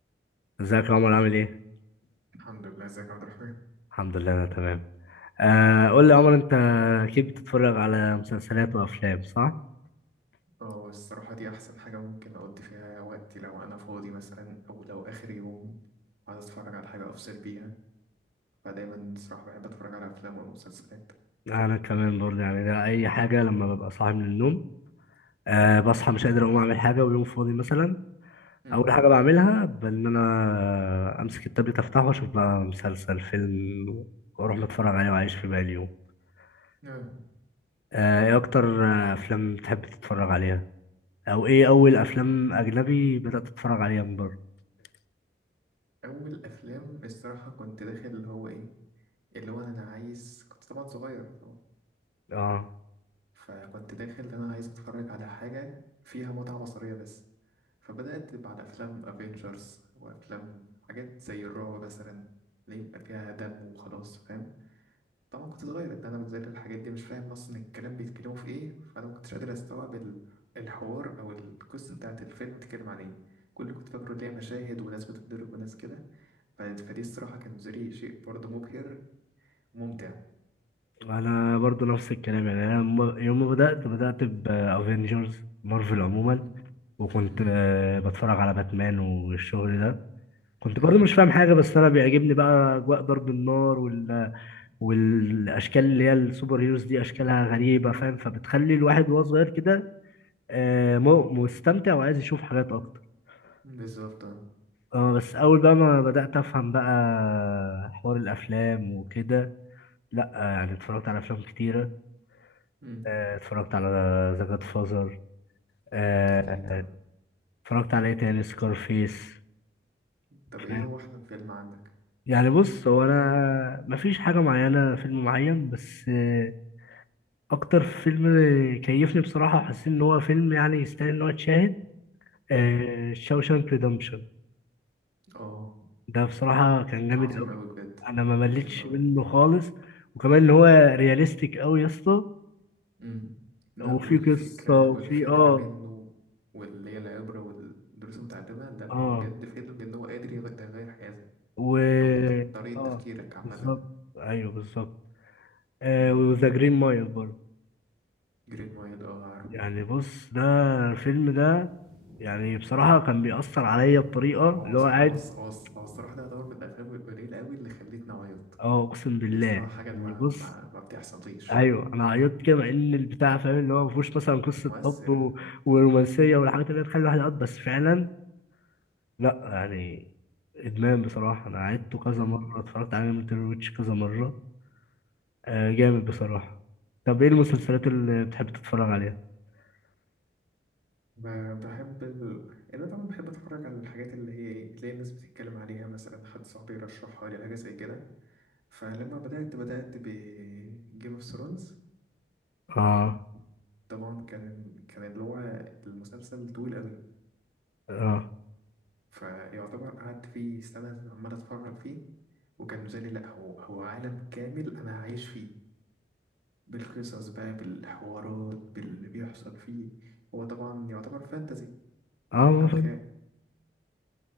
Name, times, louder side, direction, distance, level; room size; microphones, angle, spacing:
voice 1, 0.6-1.5 3.9-4.8 5.4-9.5 21.5-24.6 25.5-28.0 28.7-34.0 34.4-35.9 37.9-40.6 41.3-44.3 52.3-52.7 81.0-85.3 85.6-86.4 87.0-89.9 90.6-99.8 100.5-102.8 104.9-109.5 110.1-111.9 113.1-115.1 115.9-116.8 117.7-119.3 120.7-120.8 122.3-125.8 126.1-126.5 127.5-131.7 132.5-134.2 136.1-137.5 138.1-139.7 140.2-142.2 143.8-144.4 144.7-145.6 148.9-149.2 151.6-152.5 152.8-153.0 153.6-153.8 154.2-154.9 155.8-157.3 159.5-161.7 162.2-165.2 168.6-169.6 170.0-170.3 171.5-178.1 179.2-180.0 180.6-184.3 185.5-186.5 187.1-189.1 202.7-203.2 207.9-208.2 222.3-222.9, left 4 dB, 65° left, 0.4 m, -23 dB
voice 2, 2.4-3.5 10.6-15.8 16.3-17.7 18.6-21.0 28.6-29.0 36.8-37.2 46.0-48.7 49.3-51.6 53.3-55.8 56.0-57.2 57.8-62.2 62.7-64.5 64.7-64.9 65.3-73.1 73.6-79.0 79.4-80.2 86.4-86.5 87.3-87.5 90.7-91.0 103.6-104.5 112.8-113.0 116.3-116.9 120.3-121.8 132.6-132.7 135.3-135.7 137.1-138.1 138.6-139.0 143.0-143.3 143.8-146.1 146.5-151.2 152.0-152.2 152.5-153.7 156.0-156.2 158.5-159.5 164.5-168.4 169.3-171.6 174.7-175.2 182.2-182.5 191.2-198.0 198.3-201.7 203.9-207.0 209.1-212.0 212.6-215.5 216.7-221.7 222.6-223.1, right 1 dB, 65° right, 1.6 m, -41 dB
sound 1, 160.5-166.5, left 1 dB, ahead, 4.5 m, -52 dB
11.0 x 8.7 x 7.3 m
head